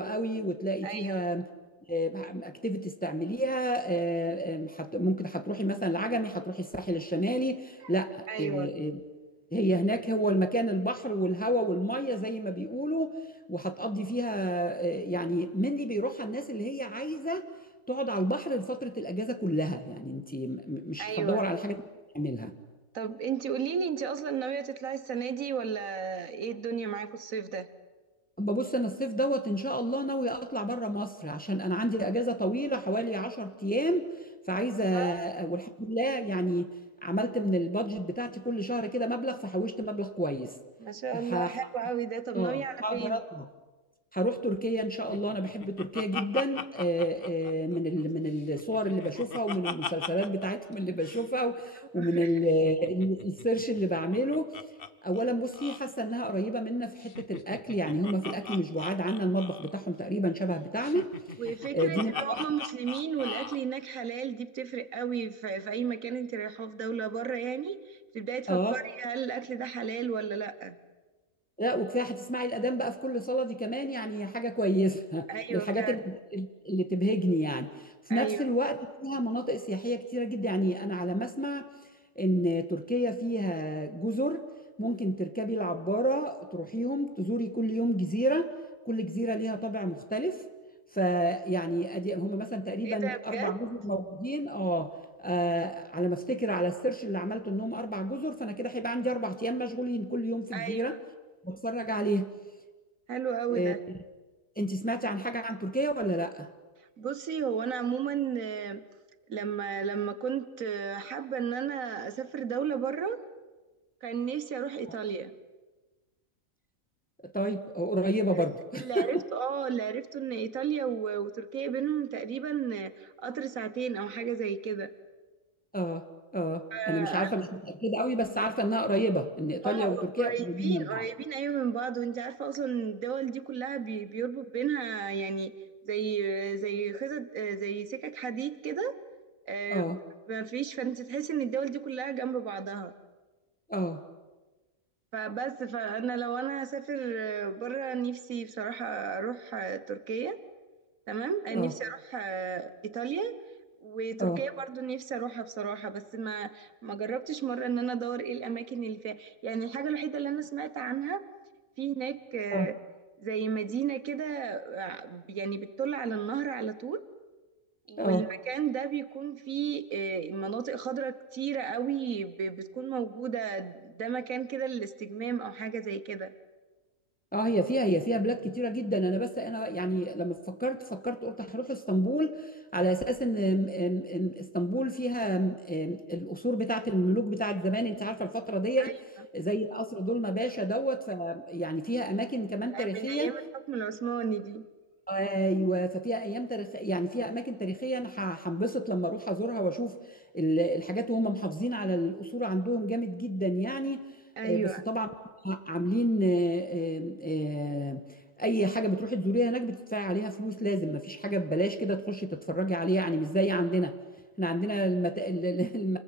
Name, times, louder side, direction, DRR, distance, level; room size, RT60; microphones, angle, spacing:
voice 1, 0.0-1.5 1.9-9.0 9.5-13.1 13.5-17.5 17.9-21.8 22.1-22.5 28.4-34.1 34.5-36.7 37.0-40.5 41.1-41.5 42.3-43.5 44.1-54.6 55.0-61.1 61.7-62.4 68.5-68.8 71.6-81.7 82.1-84.5 84.8-88.5 88.8-90.4 90.9-94.9 95.2-100.9 101.4-102.3 103.5-103.7 104.6-106.5 117.3-119.2 125.7-126.0 126.3-131.0 139.7-140.0 143.7-144.0 151.5-151.7 154.2-154.4 162.5-162.7 168.0-168.2 177.3-189.0 189.3-193.3 195.1-200.0 200.3-204.1 204.4-205.1 205.4-208.0 208.4-214.0 214.4-216.0, right 1 dB, 5° left, 6 dB, 1.6 m, -30 dB
voice 2, 0.8-1.2 8.3-8.7 21.0-21.4 22.9-27.7 34.9-35.3 40.8-43.2 52.0-52.3 61.4-70.8 75.3-76.0 78.1-78.4 92.8-93.5 100.5-101.0 103.1-103.8 107.0-108.8 109.3-113.2 114.0-115.3 118.7-124.9 126.7-127.3 129.6-135.5 135.8-139.0 139.5-140.0 140.3-142.9 145.1-150.4 151.1-153.4 153.8-161.2 161.8-162.8 163.2-167.0 167.9-176.3 188.8-188.9 192.7-193.4 193.7-194.7 204.4-204.8, right 7 dB, 75° right, 13 dB, 1.6 m, -33 dB
Laughter, 45.1-48.0 48.4-50.5 50.7-50.8 51.0-51.3 52.5-54.9 55.1-55.3 55.5-55.9 57.0-59.8 60.8-63.6, left 6 dB, 45° left, 1.1 m, -39 dB
28.0 x 21.5 x 9.1 m, 1.2 s
omnidirectional pair, 1.4 m